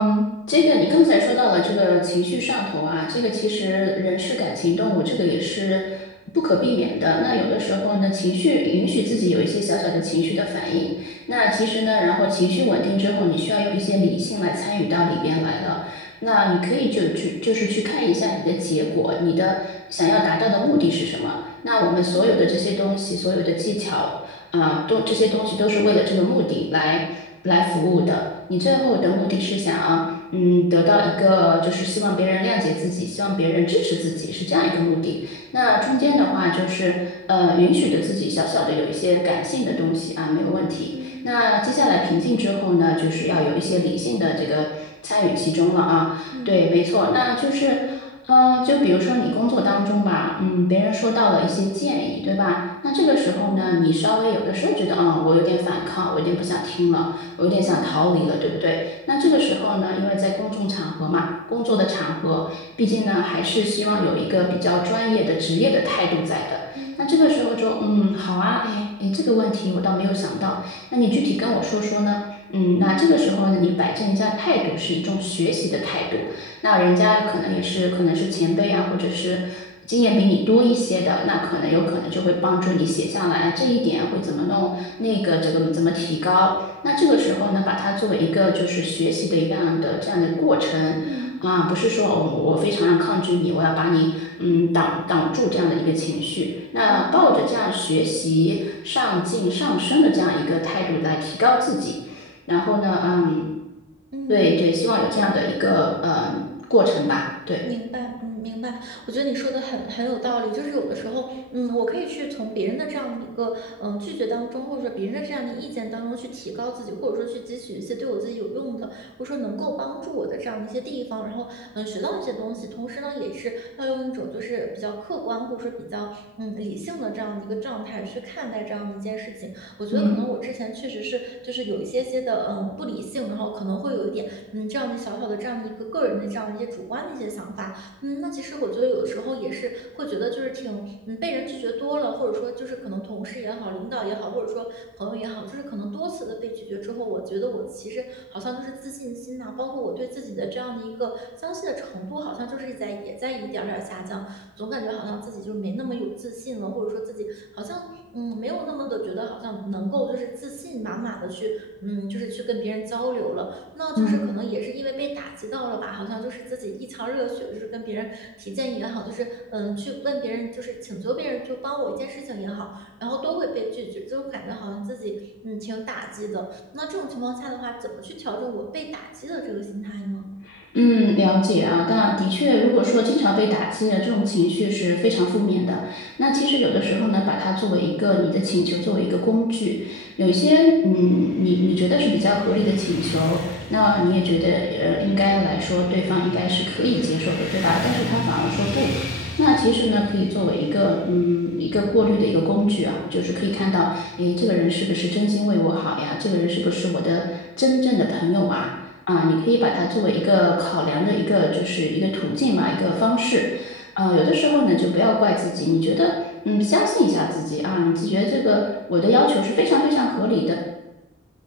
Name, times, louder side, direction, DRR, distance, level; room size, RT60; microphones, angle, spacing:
voice 1, 0.0-6.1 6.3-28.2 28.5-103.5 104.3-107.6 129.9-130.1 164.0-164.2 180.7-220.5, left 2 dB, 90° left, -2 dB, 0.9 m, -20 dB
voice 2, 22.1-22.4 28.8-29.0 35.9-36.2 40.9-41.2 46.3-46.6 53.5-53.8 57.6-57.9 66.7-67.0 72.8-73.0 91.0-91.4 96.9-97.4 104.1-104.6 107.6-157.9 158.1-175.2 175.4-180.2 203.3-203.6 209.6-209.9, right 2 dB, 60° right, 2 dB, 1.0 m, -29 dB
Motorcycle / Traffic noise roadway noise, 190.9-205.0, left 1 dB, 50° left, 1.2 m, -35 dB
6.6 x 4.8 x 6.0 m, 0.96 s
head